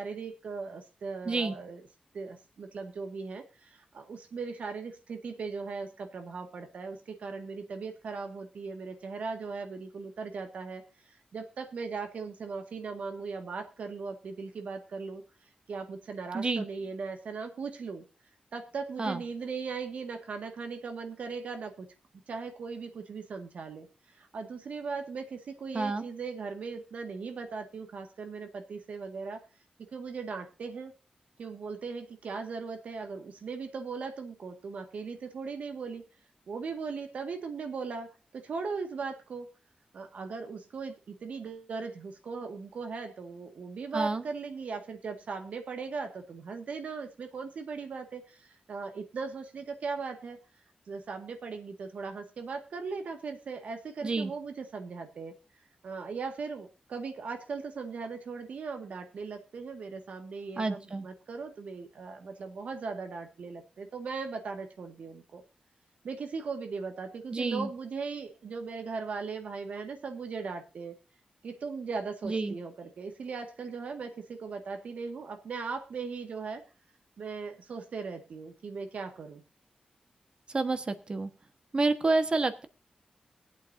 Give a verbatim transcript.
शारीरिक अ, स्त जी। अ, स्त मतलब जो भी है अ, उस मेरी शारीरिक स्थिति पे जो है उसका प्रभाव पड़ता है। उसके कारण मेरी तबीयत खराब होती है, मेरा चेहरा जो है बिल्कुल उतर जाता है। जब तक मैं जाके उनसे माफ़ी ना माँगूँ या बात कर लूँ, अपने दिल की बात कर लूँ कि आप मुझसे नाराज़ तो जी। नहीं है ना, ऐसा ना पूछ लूँ, तब तक मुझे हाँ। नींद नहीं आएगी, ना खाना खाने का मन करेगा, ना कुछ। चाहे कोई भी कुछ भी समझा ले। और दूसरी बात मैं किसी को ये हाँ। चीज़ें घर में इतना नहीं बताती हूँ, ख़ासकर मेरे पति से वग़ैरह क्योंकि मुझे डाँटते हैं, कि वो बोलते हैं कि क्या ज़रूरत है? अगर उसने भी तो बोला तुमको, तुम अकेली तो थोड़ी नहीं बोली, वो भी बोली तभी तुमने बोला, तो छोड़ो इस बात को। अ, अगर उसको इत इतनी गरज उसको उनको है तो वो वो भी बात हाँ। कर लेंगी या फिर जब सामने पड़ेगा तो तुम हँस देना, इसमें कौन-सी बड़ी बात है? अ, इतना सोचने का क्या बात है? ज सामने पड़ेंगी तो थोड़ा हँस के बात कर लेना फिर से, ऐसे करके जी। वो मुझे समझाते हैं। अ, या फिर कभी आजकल तो समझाना छोड़ दिए, अब डाँटने लगते हैं, मेरे सामने ये सब अच्छा। मत करो तुम्हें अ, मतलब बहुत ज़्यादा डाँटने लगते हैं, तो मैं बताना छोड़ दी उनको। मैं किसी को भी नहीं बताती क्योंकि जी। लोग मुझे ही जो मेरे घरवाले, भाई-बहन हैं, सब मुझे डाँटते हैं, कि तुम ज़्यादा जी। सोचती हो करके। इसीलिए आजकल जो है मैं किसी को बताती नहीं हूँ, अपने आप में ही जो है, मैं सोचते रहती हूँ कि मैं क्या करूँ? समझ सकती हूँ। मेरे को ऐसा लगता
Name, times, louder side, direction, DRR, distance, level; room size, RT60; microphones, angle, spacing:
voice 1, 0.0-1.8 2.1-15.2 15.7-18.0 18.5-21.9 22.3-23.9 24.1-29.4 29.9-30.9 31.4-36.0 36.5-39.5 39.9-50.4 50.9-55.4 55.8-65.4 66.0-71.0 71.4-76.6 77.2-79.4, right 4 dB, 85° right, 5 dB, 1.9 m, -38 dB
voice 2, 1.2-1.5 16.3-16.6 19.0-19.2 25.7-26.1 43.9-44.2 54.0-54.3 60.6-61.1 67.3-67.7 72.2-72.6 80.5-81.3 81.7-82.7, right 3 dB, 45° right, 9 dB, 1.4 m, -29 dB
22.5 x 8.3 x 2.7 m, 0.30 s
cardioid pair, 70°, 2 cm